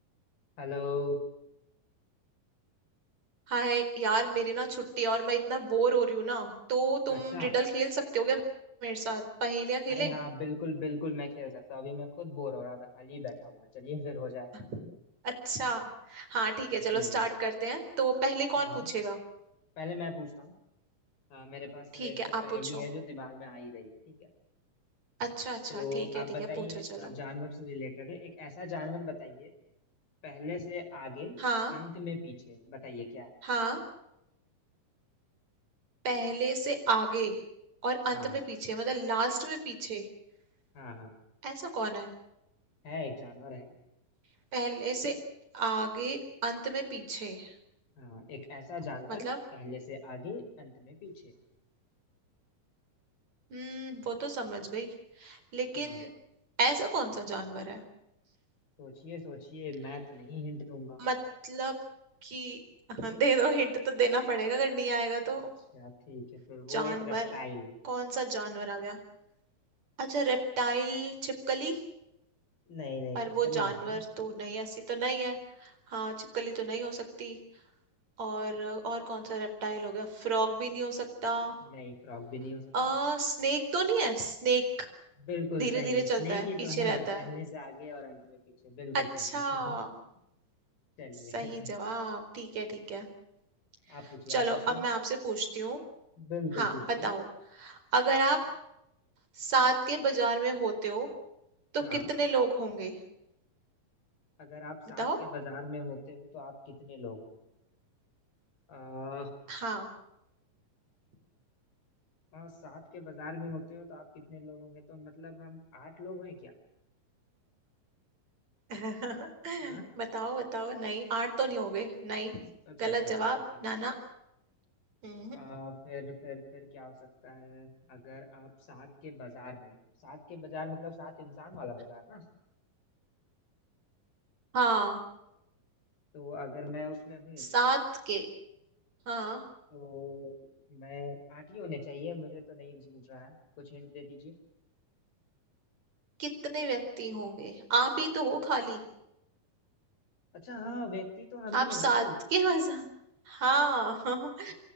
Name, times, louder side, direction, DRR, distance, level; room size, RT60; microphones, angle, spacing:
voice 1, 0.6-1.2 7.1-7.5 9.9-14.5 16.9-17.2 18.6-18.9 19.8-20.6 21.3-24.3 25.7-29.5 30.2-31.4 31.7-33.3 38.1-38.4 40.8-41.1 42.8-43.7 48.0-51.3 55.8-56.0 58.8-61.0 65.4-65.5 65.7-67.7 72.7-74.0 81.6-82.7 85.2-89.8 91.0-91.7 93.9-94.8 96.2-97.1 101.8-102.1 104.4-107.4 108.7-109.3 112.3-116.5 119.6-119.8 122.7-123.1 123.5-123.6 125.3-127.0 127.2-132.2 136.1-137.5 139.7-140.4 140.7-144.3 150.4-152.2, left 3 dB, 80° left, 7 dB, 7.0 m, -40 dB
voice 2, 3.5-8.4 8.8-10.2 14.5-14.6 15.2-19.2 21.9-22.9 25.2-26.2 26.6-27.2 31.4-31.8 33.4-33.8 36.0-37.4 37.8-40.1 41.4-42.1 44.5-45.2 45.5-47.5 49.2-49.4 53.5-54.9 55.2-56.1 56.6-57.8 61.0-61.2 61.4-61.7 62.2-62.6 62.9-65.5 66.7-67.3 67.9-69.0 70.0-71.8 73.2-77.4 78.2-81.6 82.7-84.9 85.6-87.3 88.9-89.9 91.3-93.1 94.3-95.8 96.5-96.7 97.0-97.2 97.5-98.4 99.4-101.1 101.7-103.0 105.0-105.2 109.5-109.9 118.7-122.3 122.8-123.9 125.0-125.4 134.5-135.0 137.4-137.8 138.1-138.3 139.1-139.4 146.2-148.8 151.5-152.0 152.3-152.9 153.3-154.5, right 3 dB, 50° right, 8 dB, 5.6 m, -31 dB
28.0 x 26.5 x 6.4 m, 0.85 s
omnidirectional pair, 4.1 m